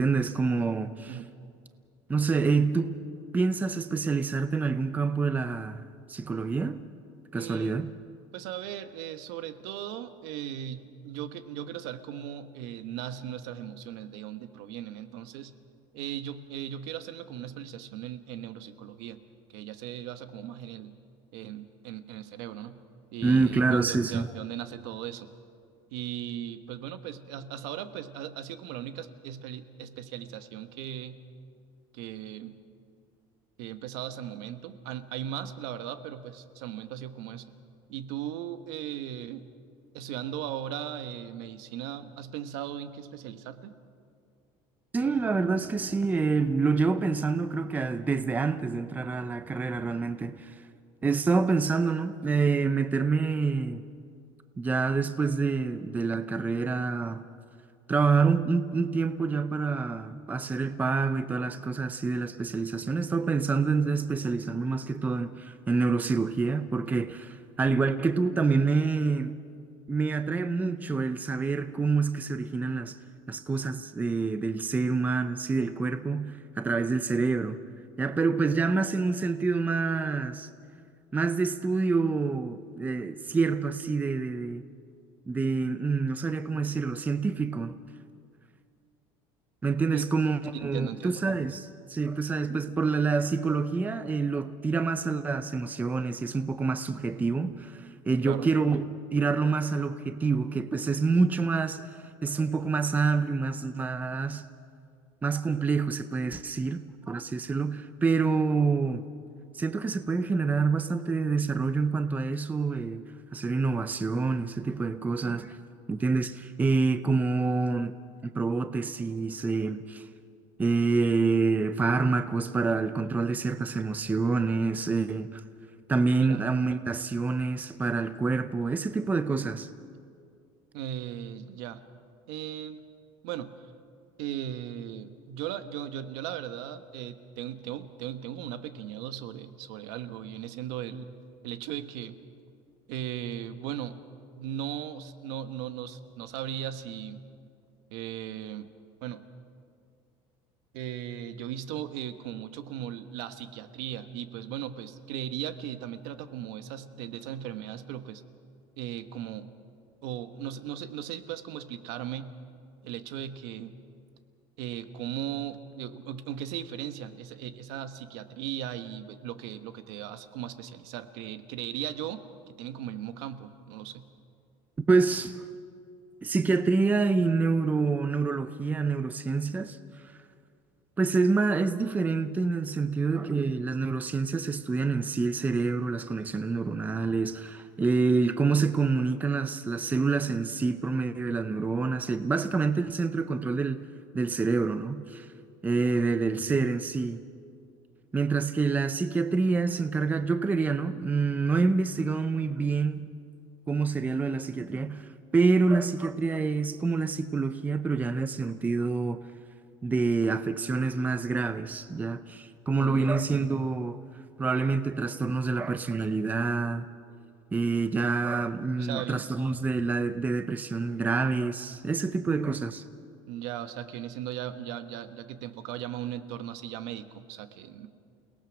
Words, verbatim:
¿entiendes? Como, no sé, eh, ¿tú piensas especializarte en algún campo de la psicología? ¿De casualidad? Eh, pues a ver, eh, sobre todo eh, yo, que, yo quiero saber cómo eh, nacen nuestras emociones, de dónde provienen. Entonces, eh, yo, eh, yo quiero hacerme como una especialización en, en neuropsicología, que ya se basa como más en el, en, en, en el cerebro, ¿no? Mm, Y de, claro, de- sí, de- sí. de dónde nace todo eso. Y pues bueno, pues has- hasta ahora pues ha, ha sido como la única espe- especialización que, que, que he empezado hasta el momento. Han- hay más, la verdad, pero pues hasta el momento ha sido como eso. ¿Y tú, eh, estudiando ahora eh, medicina, has pensado en qué especializarte? Sí, la verdad es que sí, eh, lo llevo pensando creo que a- desde antes de entrar a la carrera realmente. He estado pensando, ¿no? Eh, meterme ya después de, de la carrera, trabajar un, un- un tiempo ya para hacer el pago y todas las cosas así de la especialización. He estado pensando en especializarme más que todo en, en neurocirugía, porque al igual que tú, también me, me atrae mucho el saber cómo es que se originan las, las cosas eh, del ser humano, sí, del cuerpo, a través del cerebro. ¿Ya? Pero pues ya más en un sentido más más de estudio eh, cierto, así de, de, de, de, mm, no sabría cómo decirlo, científico. ¿Me entiendes? Sí, Como sí, entiendo, tú entiendo. sabes, sí, tú sabes, pues por la, la psicología eh, lo tira más a las emociones y es un poco más subjetivo. Eh, yo Claro. quiero tirarlo más al objetivo, que pues es mucho más, es un poco más amplio, más, más, más complejo, se puede decir, por así decirlo, pero siento que se puede generar bastante desarrollo en cuanto a eso, eh, hacer innovación, ese tipo de cosas, ¿entiendes? Eh, como prótesis, eh, eh, fármacos para el control de ciertas emociones, eh, también Mira, aumentaciones para el cuerpo, ese tipo de cosas. eh, ya. Eh, bueno, eh, yo, la, yo, yo, yo la verdad eh, tengo, tengo, tengo, tengo como una pequeña duda sobre, sobre algo y viene siendo el, el hecho de que, eh, bueno, no, no, no, no, no sabría si, eh, bueno, eh, yo he visto eh, como mucho como la psiquiatría y pues bueno, pues creería que también trata como esas, de, de esas enfermedades, pero pues eh, como, o no, sé- no sé, no sé si puedes como explicarme el hecho de que eh, cómo, eh, aunque aunque se diferencian esa, eh, esa psiquiatría y ve- lo que, lo que te vas como a especializar. Creer- creería yo que tienen como el mismo campo, no lo sé. Pues psiquiatría y neuro, neurología, neurociencias. Pues es más, es diferente en el sentido de que las neurociencias estudian en sí el cerebro, las conexiones neuronales, el cómo se comunican las, las células en sí por medio de las neuronas, el- básicamente el centro de control del, del cerebro, ¿no? Eh, de- del ser en sí. Mientras que la psiquiatría se encarga, yo creería, ¿no? Mm, No he investigado muy bien cómo sería lo de la psiquiatría, pero la psiquiatría es como la psicología, pero ya en el sentido de afecciones más graves, ¿ya? Como lo vienen siendo probablemente trastornos de la personalidad, eh, ya O sea, mm, vi- trastornos de la de depresión graves, ese tipo de cosas. ya, o sea, que viene siendo ya, ya, ya, ya que te enfocaba ya más a un entorno así ya médico, o sea, que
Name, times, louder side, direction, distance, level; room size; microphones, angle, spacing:
voice 1, 0.0-1.2 2.1-3.0 3.3-5.8 6.1-6.8 7.3-7.9 23.2-24.3 44.9-50.5 51.0-53.8 54.6-57.2 57.9-69.4 69.9-73.0 73.3-77.6 78.0-80.5 81.1-84.6 85.3-87.8 89.6-98.9 99.1-104.4 105.2-109.0 109.5-113.0 113.3-115.6 115.9-117.9 118.2-120.0 120.6-125.4 125.9-129.7 174.9-175.5 176.2-179.8 181.0-193.8 194.1-195.3 195.6-197.2 198.1-203.1 203.7-209.2 209.8-214.0 214.4-216.9 217.5-222.8, right 4 dB, 15° right, 0.6 m, -27 dB
voice 2, 1.1-1.4 7.3-7.8 8.3-15.5 15.9-19.2 19.5-21.0 21.3-22.8 23.1-25.3 25.9-31.3 31.9-32.6 33.6-37.6 37.9-39.4 39.9-43.7 89.9-90.0 90.6-91.2 98.2-98.5 126.2-126.4 130.7-131.8 132.3-132.9 133.2-133.6 134.2-141.1 141.4-142.2 142.9-144.0 144.4-147.2 147.9-148.7 149.0-149.3 150.7-158.2 158.8-159.5 160.0-162.4 162.8-163.8 164.6-172.2 172.6-174.1 196.0-196.1 212.8-213.1 218.8-219.5 223.3-227.9, right 11 dB, 75° right, 1.2 m, -37 dB
28.5 x 18.0 x 6.3 m
cardioid pair, 150°, 13 cm